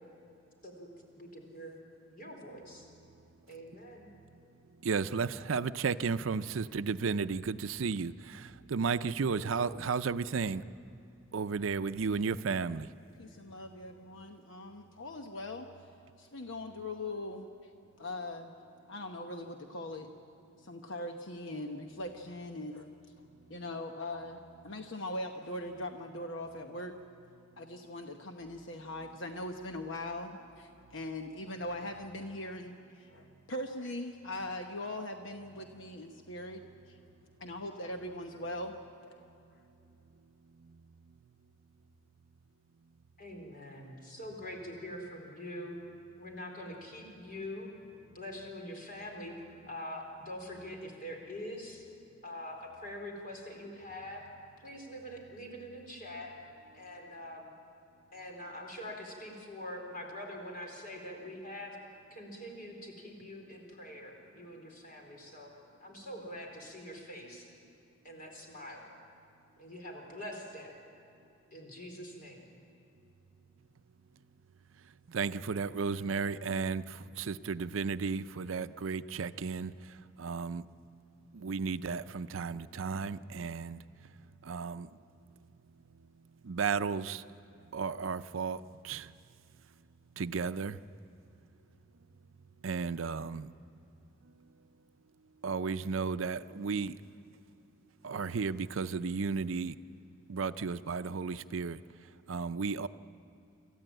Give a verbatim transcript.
we can hear your voice. Amen. Yes, let's have a check-in from Sister Divinity. Good to see you. The mic is yours. How, how's everything over there with you and your family? Peace and love, everyone. Um, all is well. Just been going through a little, uh, I don't know really what to call it, some clarity and reflection, and, you know, uh, I'm actually on my way out the door to drop my daughter off at work. I just wanted to come in and say hi, because I know it's been a while, and even though I haven't been here personally, uh, you all have been with me in spirit, and I hope that everyone's well. Amen. So great to hear from you. We're not going to keep you. Bless you and your family. Uh, don't forget, if there is uh, a prayer request that you have, please leave it, leave it in the chat. And, um, and uh, I'm sure I can speak for my brother when I say that we have continued to keep you in prayer, you and your family. So I'm so glad to see your face and that smile. And you have a blessed day. In Jesus' name. Thank you for that, Rosemary, and Sister Divinity for that great check-in. Um, we need that from time to time, and um, battles are, are fought together, and um, always know that we are here because of the unity brought to us by the Holy Spirit. Um, we are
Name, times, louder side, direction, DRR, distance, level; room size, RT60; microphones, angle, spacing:
voice 1, 1.1-1.8 2.1-2.9 3.5-4.1 43.2-45.8 46.2-47.7 48.1-49.3 49.7-51.8 52.2-54.2 54.6-56.3 56.7-57.5 58.1-61.8 62.1-65.5 65.8-67.5 68.0-68.9 69.6-70.8 71.5-72.5, left 1 dB, 45° left, 1 dB, 4.4 m, -44 dB
voice 2, 4.7-10.6 11.3-12.9 40.5-40.8 75.1-80.7 81.3-83.8 84.4-84.9 86.4-87.2 87.7-89.2 90.2-90.8 92.6-93.5 94.2-94.4 95.4-97.0 98.0-99.8 100.3-102.9, right 5 dB, 85° right, 13 dB, 0.6 m, -34 dB
voice 3, 13.2-15.7 16.2-17.5 18.0-18.5 18.9-20.1 20.6-22.9 23.5-27.0 27.6-37.0 37.4-38.8 39.0-39.1, left 1 dB, 70° left, 4 dB, 1.0 m, -41 dB
26.0 x 14.5 x 9.0 m, 2.6 s
head